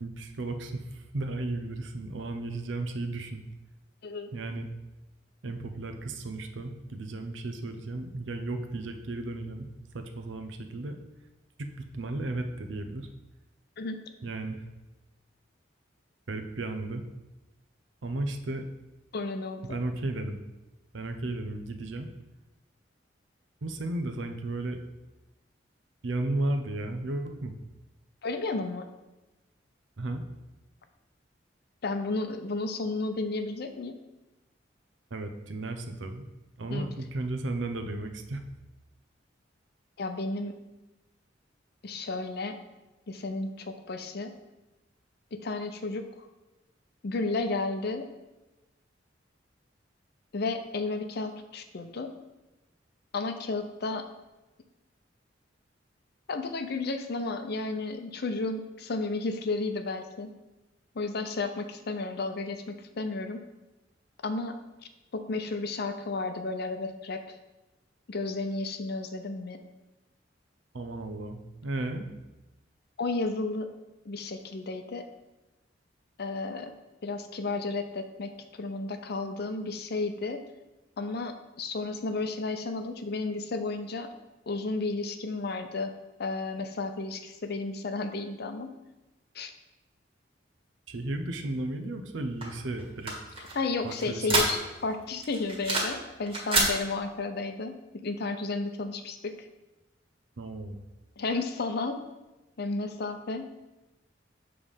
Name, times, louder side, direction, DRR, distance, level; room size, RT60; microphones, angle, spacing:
voice 1, 0.0-3.4 4.3-4.7 5.4-9.7 9.9-11.0 11.6-11.7 11.9-13.1 14.2-14.7 16.3-17.0 18.0-18.7 19.6-20.4 20.9-22.1 23.6-24.8 26.0-27.6 30.0-30.3 35.1-36.2 36.6-38.4 70.7-72.1 90.9-93.4 93.8-94.4 100.4-100.8, right 2 dB, 80° right, 7 dB, 0.7 m, -34 dB
voice 2, 19.1-19.8 28.2-28.9 31.8-34.0 36.7-36.9 40.0-40.5 41.8-42.6 43.1-44.3 45.3-46.3 47.0-48.1 50.3-52.1 53.1-54.1 56.3-60.3 60.9-63.4 64.2-64.6 65.1-67.4 68.1-69.6 73.0-73.7 74.1-75.1 76.2-76.7 77.0-80.5 81.0-84.1 84.5-85.9 86.2-88.7 89.3-89.5 93.5-99.3 101.2-102.0 102.6-103.5, left 3 dB, 55° left, 8 dB, 0.6 m, -32 dB
sound 1, 92.4-94.9 95.2-96.0 96.3-96.7, right 2 dB, 30° right, 1.7 m, -28 dB
7.1 x 3.3 x 5.5 m, 1.0 s
head